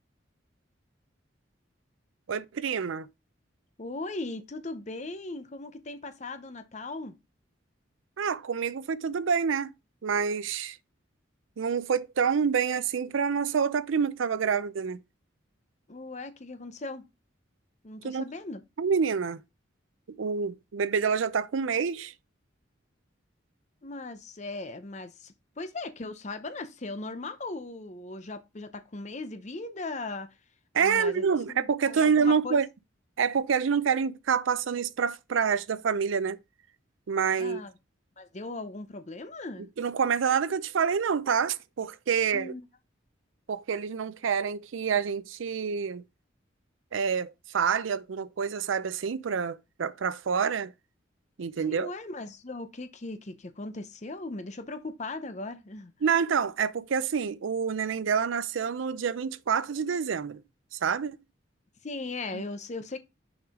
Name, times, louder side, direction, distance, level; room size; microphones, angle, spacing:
voice 1, 2.3-3.1 8.2-9.7 10.0-10.8 11.6-15.0 18.0-18.2 18.8-19.4 20.2-22.1 30.7-32.7 33.2-36.4 37.1-37.6 39.8-42.5 43.5-46.0 46.9-50.7 51.4-51.9 56.0-60.4 60.7-61.2 62.3-62.4, right 6 dB, 85° right, 0.5 m, -27 dB
voice 2, 3.8-7.2 15.9-17.0 17.8-18.6 23.8-30.4 30.7-32.6 37.4-37.7 38.2-39.7 42.3-42.7 51.7-55.9 61.8-63.0, left 2 dB, 35° left, 0.7 m, -38 dB
6.4 x 4.8 x 3.6 m
head